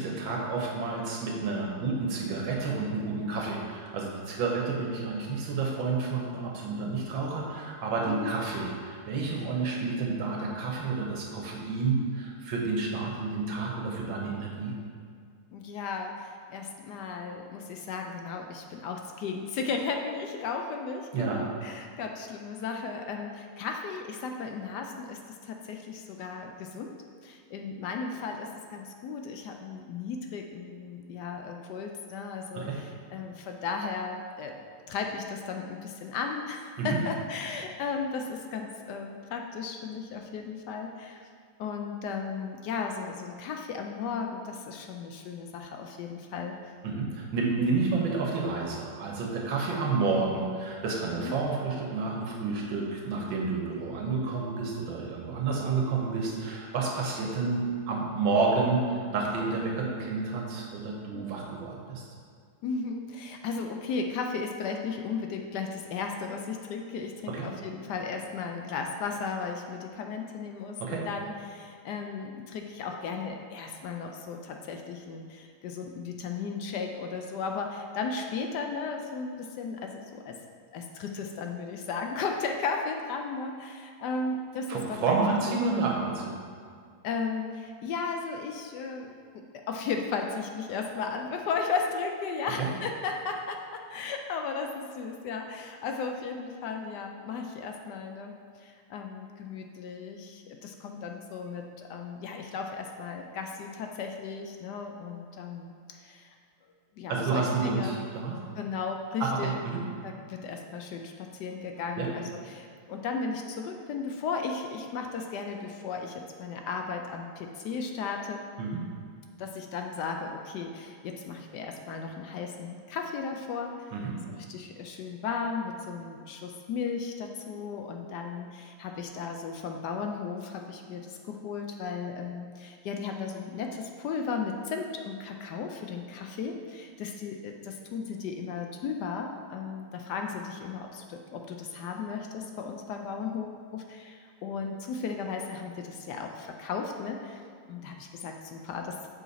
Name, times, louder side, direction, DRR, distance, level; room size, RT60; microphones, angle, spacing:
voice 1, 0.0-14.7 21.1-21.4 32.5-32.8 36.8-37.0 46.8-62.0 67.3-67.5 70.8-71.0 84.7-86.3 92.6-92.7 107.1-108.4 109.2-109.8 112.0-112.1 118.6-118.8 123.9-124.2, right 4 dB, 90° right, -1 dB, 1.8 m, -30 dB
voice 2, 8.1-8.4 15.5-26.9 27.2-34.5 34.9-41.3 41.6-46.8 47.6-47.8 51.2-51.4 62.6-80.4 80.7-85.2 85.5-85.6 87.0-98.3 98.6-106.4 107.0-108.0 108.6-109.6 110.0-118.4 119.4-123.9 124.3-147.4 147.7-149.0, left 5 dB, 70° left, 3 dB, 1.1 m, -35 dB
6.9 x 4.9 x 4.1 m, 2.1 s
omnidirectional pair, 2.1 m